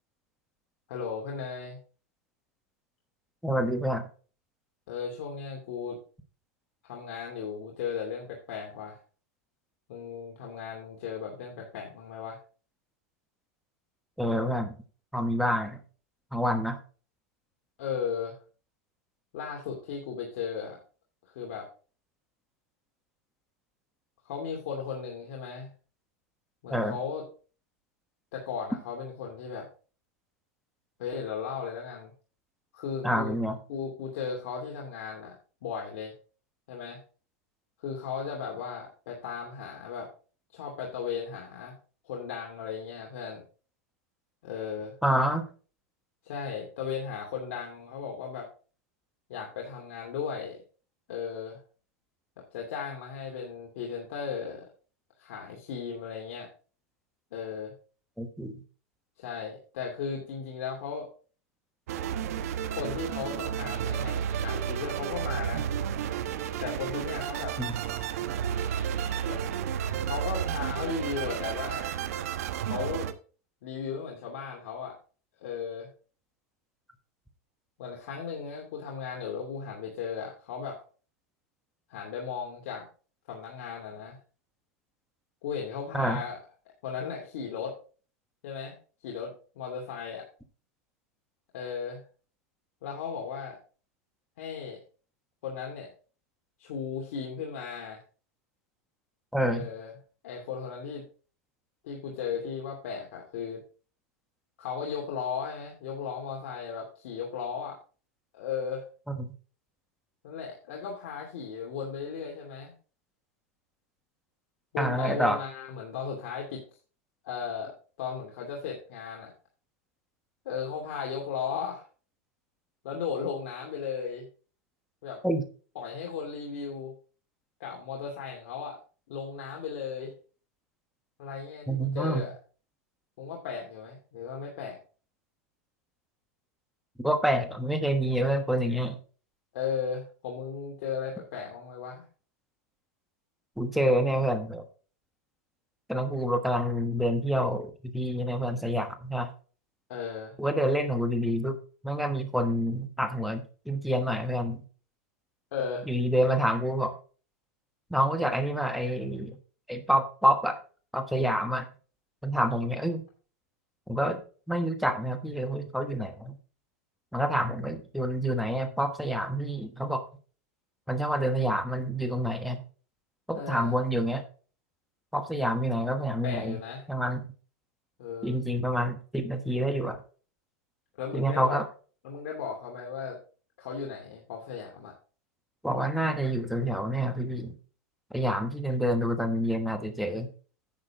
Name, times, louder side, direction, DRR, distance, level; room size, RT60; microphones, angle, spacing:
voice 1, 0.9-1.8 4.9-6.0 6.8-9.0 9.9-12.4 17.8-18.4 19.3-20.8 21.3-21.7 24.2-25.7 26.6-27.2 28.3-29.7 31.0-32.1 32.7-33.3 33.7-35.3 35.6-36.1 36.7-37.0 37.8-40.1 40.5-41.7 42.0-43.4 44.4-45.0 46.2-48.5 49.3-50.6 51.1-51.6 52.5-54.6 55.2-56.5 57.3-57.7 59.2-61.1 62.7-65.7 66.6-67.6 69.3-69.6 70.1-71.9 72.6-73.1 73.6-74.9 75.4-75.9 77.8-80.8 81.9-82.9 83.3-84.2 85.4-86.4 86.8-87.8 88.4-88.7 89.0-90.2 91.5-92.0 92.8-93.6 94.4-94.8 95.4-95.9 96.6-98.0 99.5-99.9 100.2-101.0 101.8-103.6 104.6-107.8 108.3-108.9 110.2-112.7 114.7-116.6 117.2-119.3 120.4-121.8 122.8-124.3 125.0-125.2 125.7-126.9 127.6-128.8 129.1-130.1 131.2-132.3 133.2-134.8 139.5-142.0 149.9-150.4 155.5-155.9 173.3-173.7 176.2-176.8 178.0-178.4 181.0-181.6 182.0-183.2 183.6-184.9, left 6 dB, 65° left, -1 dB, 2.6 m, -36 dB
voice 2, 3.4-4.1 14.2-14.7 15.1-15.8 16.3-16.8 26.7-27.0 33.0-33.6 45.0-45.4 58.2-58.6 67.6-67.7 85.9-86.2 99.3-99.7 109.1-109.3 114.8-115.4 125.2-125.4 131.7-132.2 137.0-139.0 143.6-144.6 145.9-149.3 150.4-151.6 151.8-154.6 155.9-156.9 157.9-159.4 159.7-160.6 160.9-161.7 162.2-163.0 163.9-164.2 164.5-166.3 167.1-170.0 170.9-172.6 173.3-174.2 175.1-176.6 176.9-177.2 178.2-180.0 181.1-181.7 185.6-187.5 188.1-190.3, equal, ahead, 6 dB, 1.1 m, -28 dB
sound 1, 61.9-73.1, right 9 dB, 75° right, 1.1 m, -32 dB
10.0 x 7.4 x 3.6 m, 0.37 s
supercardioid pair, 155°, 8 cm